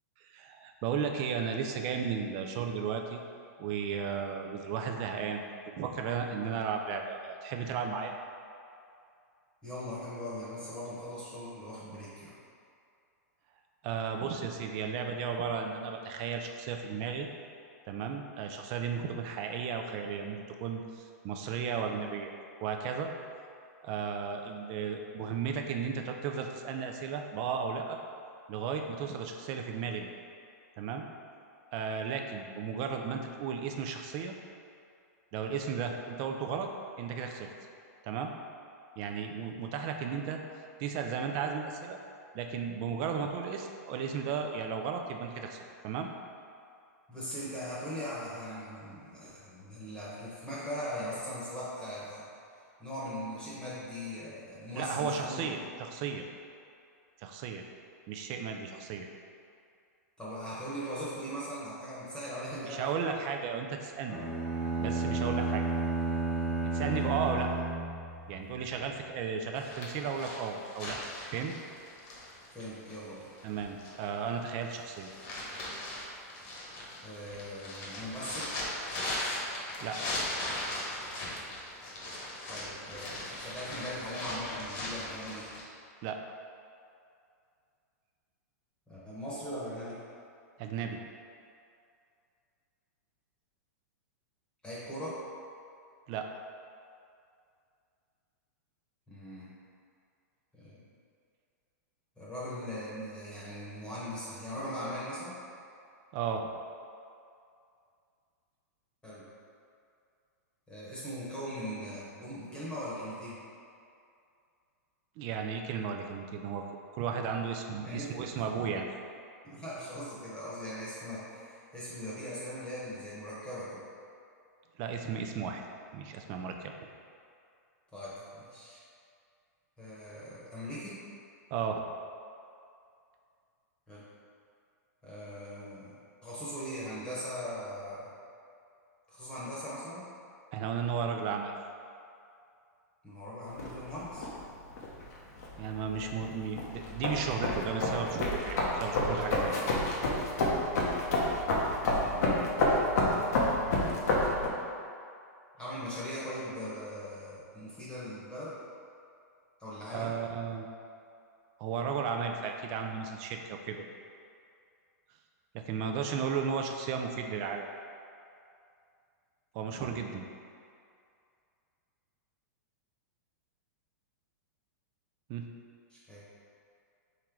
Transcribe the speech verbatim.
بقول لك ايه، انا لسه جاي من الشغل دلوقتي و... آه، والواحد زهقان. كنت بفكر ان انا العب لعبه. تحب تلعب معايا؟ يلا حلو قوي، انا لسه برضه مخلص شغل واخد بريك يعني. آه بص يا سيدي، اللعبه دي عباره عن ان انا بتخيل شخصيه في دماغي. تمام. آه، الشخصيه دي ممكن تكون حقيقيه او خياليه، ممكن تكون مصريه او اجنبيه وهكذا. آه ال- مهمتك ان انت تفضل تسالني اسئله باه او لا لغايه ما توصل للشخصيه اللي في دماغي دي. تمام. آه لكن بمجرد ما انت تقول اسم الشخصيه، لو الاسم ده انت قلته غلط انت كده خسرت. تمام. يعني م- متاح لك ان انت تسال زي ما انت عايز من الاسئله، لكن بمجرد ما تقول اسم الاسم ده يعني لو غلط يبقى انت كده خسرت. تمام. بس انت هتقولي ع- يعني اللي في دماغك ده يعني مثلا سواء آه، نوع من شيء مادي، آه، لا، ممثل هو شخصيه مشهور. شخصيه شخصيه، مش شيء مادي، شخصيه. طب هتقولي وظيفته ايه مثلا او حاجه نسهل عليها مش اللعبه هقول لك شويه؟ حاجه وانت تسالني، بس مش هقول لك حاجه. تسالني باه او لا. يعني تقول لي شغال في ك- آه، شغال في التمثيل، اقول لك اه او لا. فهمت؟ فهمت، يلا بينا. تمام. آه انا تخيلت شخصيه. آه، ممثل. لا. طيب آه، شغال في مجال الإعلام عامة، موجودة الكلام دي. لا. آه، مصري ولا أجنبي؟ اجنبي. لعيب كورة؟ لا. مم. الراجل آه، يعني مهندس، يعني راجل أعمال مثلا؟ اه. حلو. آه، اسمه مكون من آه، جم... كلمة ولا كلمتين؟ يعني ايه كلمة ولا كلمتين؟ هو ك- كل واحد عنده اسم اسمه يعني اسم ابوه يعني. لا مش قصدي كده، قصدي يعني اسم اسم بيبقى فيه أسامي اللي هي زي المركبة كده. لا، اسم اسم واحد، مش اسماء مركبة. طيب ماشي. آه، أمريكي؟ اه. حلو. آه، تخصصه إيه؟ هندسة؟ تخصصه هندسة مثلا؟ احنا قلنا ان هو راجل اعمال. ما هو راجل عمل يبقى مهندس. يعني ما مش م... م- دي مش شغلته، ده بس سبب شغله، سبب شغله في حاجة تانية. عمل مشاريع طيب آه، مفيدة للبلد أو للعالم؟ آه هو رجل اعمال فاكيد عنده مثلا شركة وكده، لكن ما نقدرش نقول له ان هو شخصية مفيد للعالم. هو مشهور جدا. م. مش عارف.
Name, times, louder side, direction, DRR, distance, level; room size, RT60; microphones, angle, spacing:
voice 1, 0.2-3.2 3.6-5.4 5.7-8.1 13.8-17.3 17.9-22.3 22.6-23.1 23.8-28.0 28.5-30.1 30.8-31.1 31.7-34.3 35.3-36.7 37.0-37.5 38.0-38.3 39.0-40.4 40.8-42.0 42.3-46.1 54.8-56.2 57.2-57.6 58.1-59.1 62.6-64.2 64.8-65.6 66.7-67.5 68.3-71.0 71.3-71.5 73.4-75.1 79.8-80.0 86.0-86.4 90.6-91.0 96.1-96.3 106.1-106.5 115.2-116.6 116.9-118.9 124.8-125.6 125.9-126.7 131.5-131.8 140.5-141.5 145.6-149.5 159.9-160.7 161.6-163.8 165.5-167.7 169.5-170.3 175.3-175.5, right 6 dB, 40° right, 4 dB, 0.4 m, -34 dB
voice 2, 9.6-12.3 47.1-52.3 52.8-55.6 60.2-63.2 66.9-67.1 72.5-73.2 77.0-78.5 82.4-85.5 88.9-90.0 94.6-95.2 99.1-99.5 100.5-100.8 102.2-105.3 109.0-109.3 110.7-113.4 117.8-118.4 119.4-123.8 127.9-128.8 129.8-131.0 133.9-134.0 135.0-135.9 136.2-138.1 139.1-140.1 143.0-144.2 151.9-152.3 153.6-154.5 155.6-158.6 159.6-160.1 175.9-176.2, equal, 10° left, -9 dB, 1.0 m, -40 dB
sound 1, 64.1-68.5, right 3 dB, 10° right, 0.8 m, -32 dB
sound 2, 69.5-74.2 74.7-85.6, left 1 dB, 45° left, 1.1 m, -39 dB
sound 3, 143.6-154.5, left 2 dB, 70° left, 0.9 m, -30 dB
3.8 x 3.0 x 4.5 m, 2.4 s
hypercardioid pair, 140°, 9 cm